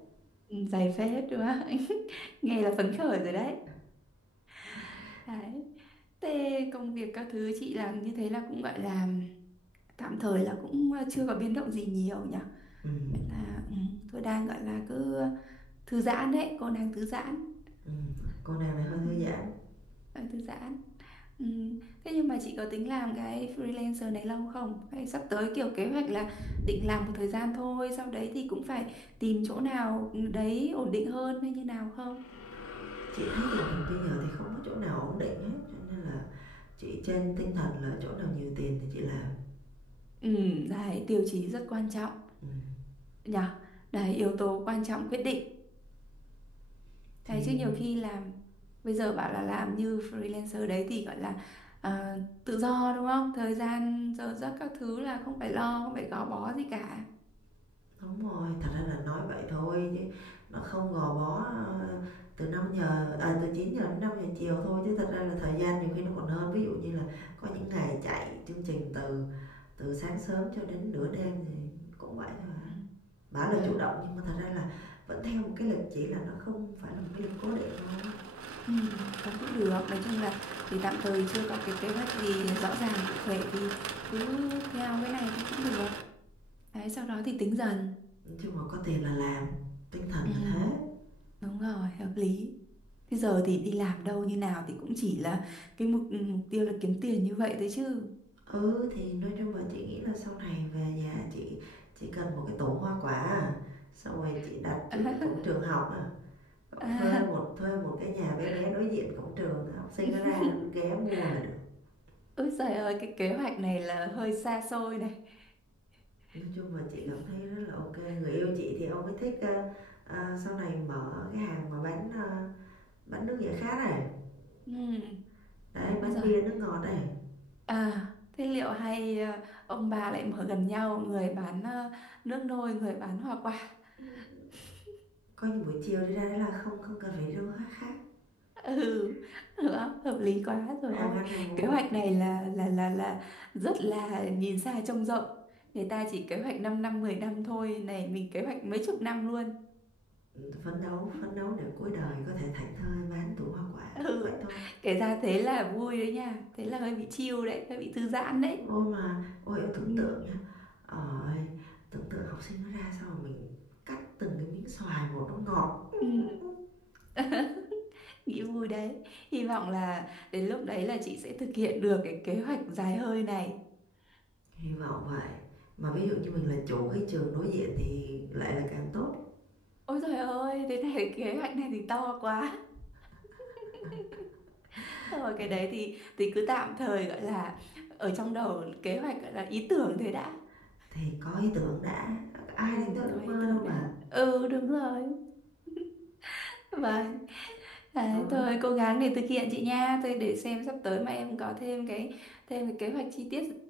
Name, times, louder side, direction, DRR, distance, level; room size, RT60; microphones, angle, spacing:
voice 1, 0.5-3.6 4.5-5.9 6.2-9.3 10.0-12.5 13.3-15.6 15.9-17.4 19.0-19.3 20.1-21.8 22.0-32.2 40.2-42.1 43.2-45.4 47.3-48.4 48.8-57.1 72.6-72.9 73.4-73.8 78.7-85.9 86.7-87.9 90.2-90.7 91.4-92.5 93.1-98.1 99.7-99.9 104.4-104.5 104.9-105.4 106.8-107.3 108.4-108.6 110.0-110.6 111.1-111.4 112.4-115.5 117.0-117.1 118.1-118.2 124.7-125.2 126.0-126.3 127.7-128.1 128.4-133.7 134.0-134.3 134.5-134.7 138.6-145.3 145.7-149.5 151.1-151.2 153.9-158.6 159.8-160.2 166.0-166.4 167.2-173.6 179.9-182.6 183.4-184.0 184.7-190.3 192.7-195.2 195.8-195.9 196.2-203.5, equal, ahead, 3 dB, 0.6 m, -33 dB
voice 2, 4.7-5.2 12.8-13.2 17.8-19.5 26.6-26.8 32.6-32.7 33.1-39.3 42.4-42.7 47.2-47.7 58.0-72.8 73.3-78.2 88.2-89.5 89.9-90.8 98.5-106.1 106.7-111.5 116.3-122.8 123.1-124.1 125.7-127.1 134.0-134.4 135.4-138.0 140.9-141.8 150.3-154.6 158.6-163.4 163.9-166.6 174.6-175.4 175.8-179.1 183.3-183.4 183.8-183.9 184.7-185.5 190.5-190.6 190.9-193.9 196.8-196.9 198.1-198.4, equal, 55° right, -1 dB, 2.0 m, -34 dB
sound 1, 32.0-36.7, left 5 dB, 75° left, 0.5 m, -43 dB
sound 2, 77.0-86.0, right 5 dB, 85° right, 0.6 m, -39 dB
8.1 x 4.7 x 3.2 m, 0.72 s
head